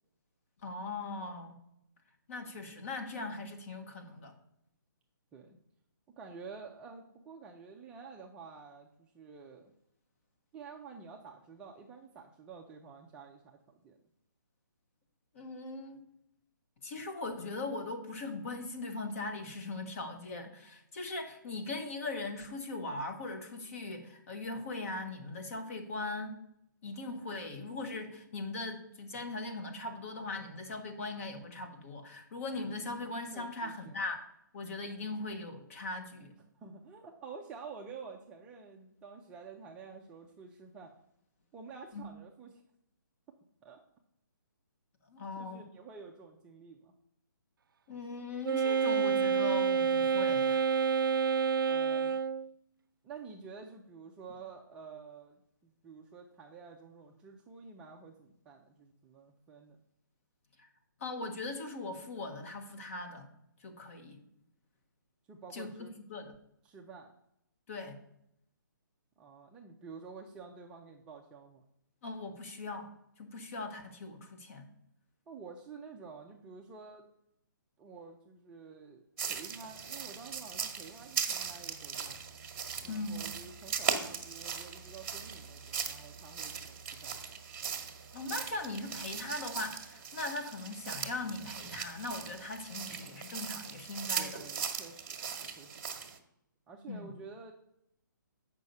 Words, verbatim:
哦，那确实，那这样还是挺有可能的。对，我感觉，呃，不过感觉恋爱的话，就是恋爱的话，你要咋知道？一般是咋知道对方家里啥条件的？嗯，其实我觉得我都不是很关心对方家里是什么条件，就是你跟一个人出去玩儿或者出去呃约会呀、你们的消费观一定会，如果是你们的就家庭条件可能差不多的话，你们的消费观应该也会差不多。如果你们的消费观确相差实是。很大，我觉得一定会有差距。我想我跟我前任当时还在谈恋爱的时候出去吃饭，我们俩抢着嗯，付钱，就是你哦，会有这种经历吗？嗯，这种我觉得我不会。嗯，那你觉得就比如说呃，比如说谈恋爱中这种支出一般会怎么办呢？就是怎么分呢？呃，我觉得就是我付我的，他付他的就可以，就包括就各吃付各的。吃饭对，啊，那你比如说会希望对方给你报销吗？嗯，我不需要，就不需要他替我出钱。那我是那种，就比如说我就是陪他，因为我当时好像是陪他去参加一个活动，然后就嗯，是从小班，比如说一直到中午那种，然后他会请我吃饭。哦，那这样你是陪他的话，那他可能想要你陪他，那我觉得他请你也是正常，也是应该的。对对，确实确实，而且我觉嗯，得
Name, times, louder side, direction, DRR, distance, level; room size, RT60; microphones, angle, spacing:
voice 1, 0.6-1.6 2.3-4.3 15.3-16.1 16.8-26.4 26.8-34.2 34.5-36.3 41.9-42.1 45.1-45.6 47.9-50.7 60.6-60.7 61.0-63.3 63.6-64.2 65.5-66.3 67.7-68.0 72.0-74.7 82.9-83.3 88.1-94.4 96.9-97.1, left 2 dB, 40° left, 5 dB, 1.3 m, -40 dB
voice 2, 6.2-9.7 10.5-14.0 32.5-34.0 36.5-40.9 41.5-42.6 43.6-43.8 45.3-46.9 51.6-52.2 53.0-59.8 65.3-65.9 66.6-67.2 69.2-71.6 75.3-77.1 77.8-82.2 82.8-87.3 94.1-95.9 96.7-97.5, right 5 dB, 10° right, 0 dB, 0.4 m, -50 dB
Wind instrument woodwind instrument, 48.4-52.5, right 6 dB, 85° right, 0.4 m, -28 dB
sound 1, 79.2-96.2, right 6 dB, 40° right, 1.2 m, -39 dB
8.1 x 5.6 x 5.3 m, 0.78 s
hypercardioid pair, 160°, 11 cm